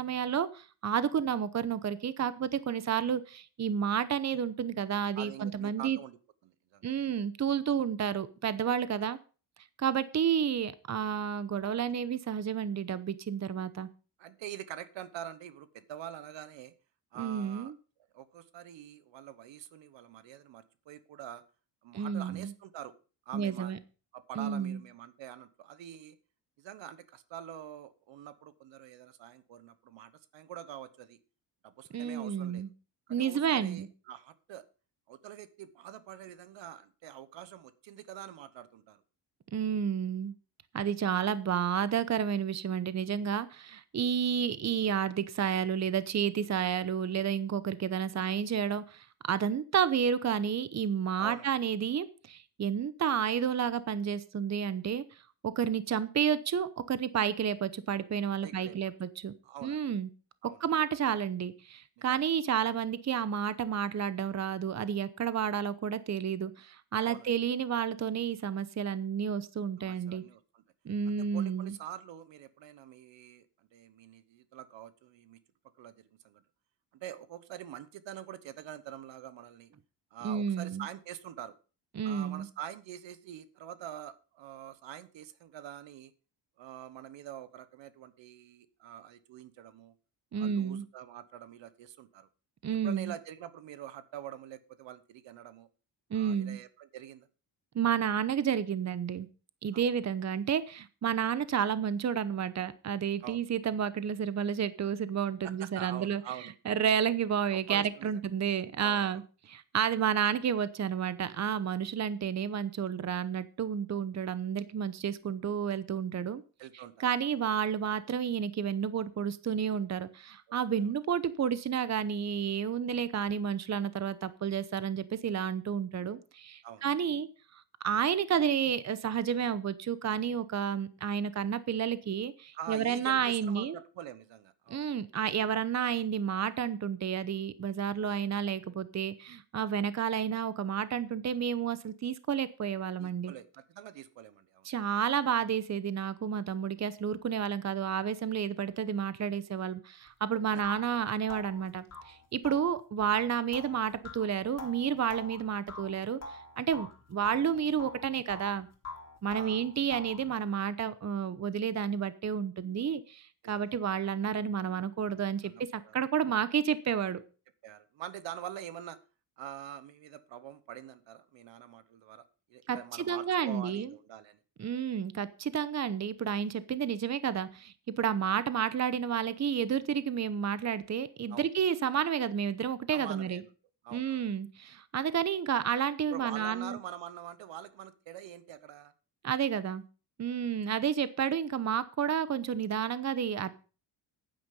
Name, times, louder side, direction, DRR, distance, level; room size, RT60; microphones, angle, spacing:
voice 1, 0.0-6.0 6.8-9.2 9.8-13.9 17.2-17.7 21.9-22.5 23.3-23.8 24.4-24.8 31.9-32.7 33.1-33.9 39.5-40.3 40.7-55.0 55.4-59.3 59.6-60.1 60.6-70.2 70.8-71.7 80.2-80.8 82.0-82.5 90.3-90.8 92.6-93.1 96.1-96.6 97.7-99.3 99.6-106.2 106.7-109.2 109.5-116.4 117.0-127.3 127.5-133.8 134.7-143.3 144.6-158.7 159.2-167.2 172.7-172.8 173.1-173.9 174.6-183.4 183.9-186.8 189.2-189.8 190.2-193.5, right 8 dB, 40° right, 15 dB, 0.8 m, -31 dB
voice 2, 5.2-6.2 6.4-6.9 9.0-9.1 14.2-16.7 17.1-17.7 18.1-21.4 21.8-22.9 23.3-23.7 24.1-26.2 26.6-31.2 31.6-32.6 33.1-34.6 35.1-39.0 51.2-51.5 58.4-58.8 59.4-59.9 60.4-60.6 62.0-62.2 67.0-67.3 69.8-70.6 71.1-75.4 75.8-76.4 76.9-79.7 80.1-81.5 82.0-86.1 86.6-89.9 90.4-92.3 92.8-95.7 96.1-97.3 99.7-99.9 103.2-103.4 105.4-106.5 107.5-108.2 108.8-109.2 116.6-117.1 120.5-120.9 126.6-126.9 132.5-134.9 143.0-144.7 150.5-150.6 159.3-159.7 160.0-160.1 163.4-163.7 165.4-166.0 167.6-169.0 169.4-174.4 181.3-181.5 182.9-183.5 183.8-184.2 186.1-188.9, right 11 dB, 85° right, 14 dB, 1.1 m, -45 dB
sound 1, 150.1-150.2 150.6-156.9 157.2-158.6 158.8-160.2, left 2 dB, 35° left, 2.7 m, -45 dB
9.2 x 9.1 x 5.3 m, 0.36 s
cardioid pair, 95°, 44 cm